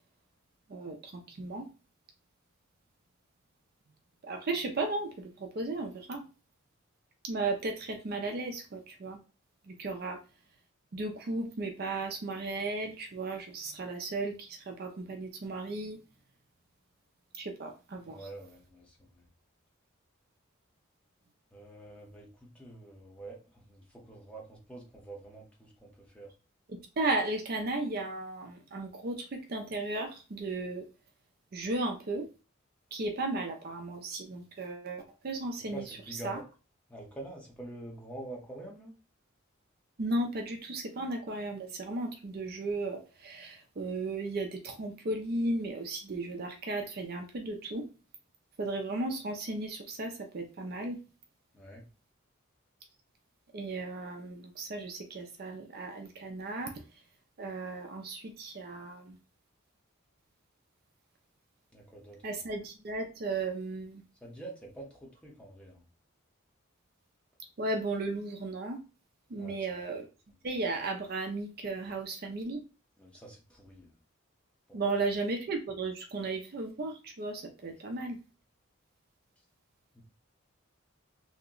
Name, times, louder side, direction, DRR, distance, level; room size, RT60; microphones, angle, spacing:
voice 1, 0.7-1.7 4.2-6.2 7.2-9.2 9.7-10.2 10.9-16.0 17.3-18.2 26.7-30.8 31.5-32.3 32.9-36.4 40.0-47.9 48.6-51.0 53.5-56.7 57.4-59.2 62.2-64.0 67.6-68.8 69.3-70.1 70.4-72.6 74.7-78.2, right 2 dB, 45° right, 4 dB, 0.4 m, -35 dB
voice 2, 18.0-19.2 21.5-26.3 35.7-36.4 36.9-39.0 51.5-51.9 61.7-62.2 64.2-65.8 69.4-69.7 73.0-73.9 74.7-74.9 79.9-80.0, right 2 dB, 5° left, -2 dB, 0.8 m, -46 dB
2.8 x 2.1 x 3.7 m, 0.33 s
head